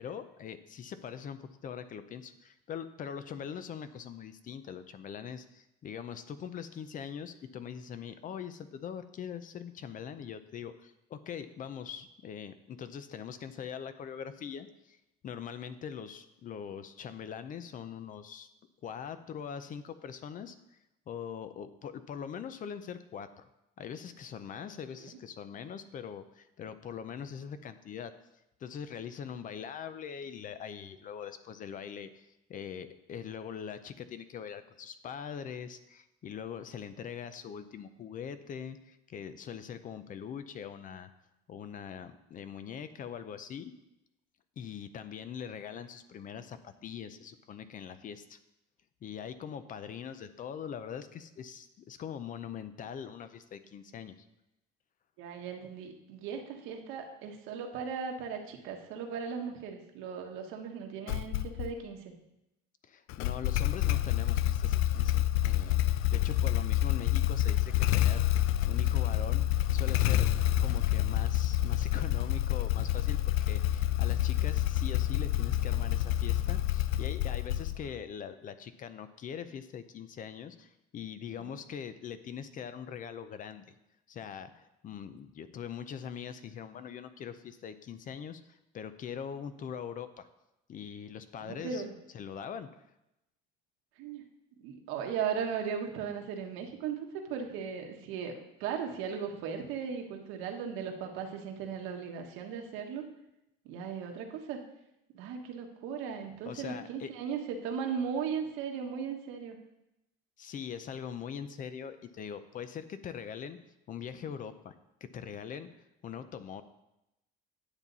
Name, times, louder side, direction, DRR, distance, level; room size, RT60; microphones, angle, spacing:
voice 1, 0.0-15.0 15.2-18.5 18.8-20.6 21.1-23.4 23.8-28.1 28.6-41.1 41.5-43.7 44.6-48.4 49.0-54.2 62.8-83.6 84.1-90.3 90.7-91.8 92.1-92.8 106.5-107.1 110.4-113.6 113.9-114.8 115.0-116.6, left 7 dB, 40° left, 12 dB, 0.6 m, -42 dB
voice 2, 55.2-62.1 81.4-81.5 91.4-91.9 94.0-94.2 94.6-97.0 97.3-98.3 98.6-103.1 103.6-104.6 105.1-109.6, right 6 dB, 80° right, 3 dB, 1.4 m, -37 dB
Motorcycle / Engine starting, 61.1-61.7 63.1-78.0, left 14 dB, 80° left, 0.5 m, -28 dB
9.9 x 7.3 x 4.1 m, 0.89 s
cardioid pair, 125°, 21 cm